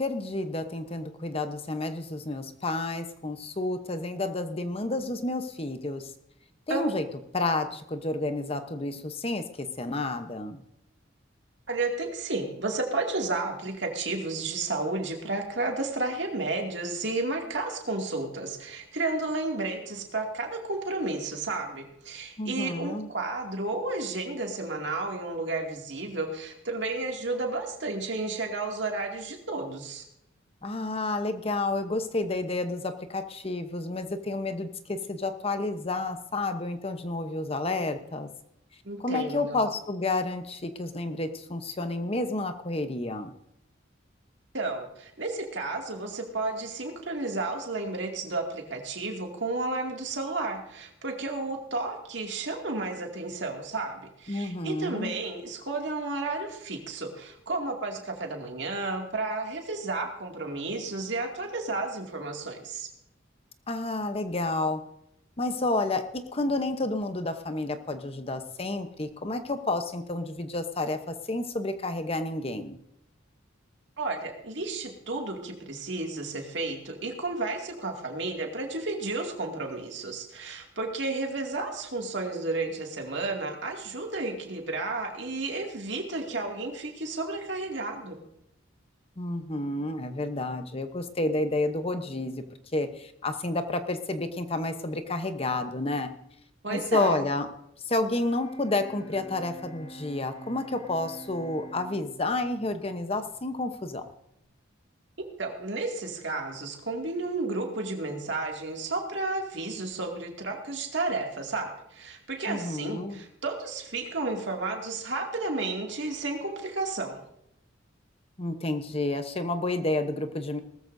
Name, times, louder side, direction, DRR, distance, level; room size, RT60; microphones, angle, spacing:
voice 1, 0.0-6.1 6.7-7.1 7.3-10.6 22.4-23.1 30.6-38.3 39.0-43.3 54.3-55.1 63.7-64.8 65.4-72.8 89.2-92.4 92.7-96.1 96.7-97.5 97.9-104.0 112.5-113.2 118.4-120.6, left 2 dB, 30° left, 8 dB, 0.9 m, -30 dB
voice 2, 11.7-30.0 38.8-39.7 44.5-62.9 74.0-88.2 96.6-97.2 105.2-117.2, right 3 dB, 60° right, 2 dB, 2.4 m, -32 dB
Bowed string instrument, 98.0-104.0, right 1 dB, 55° left, 5.1 m, -47 dB
19.0 x 14.0 x 2.7 m, 0.80 s
head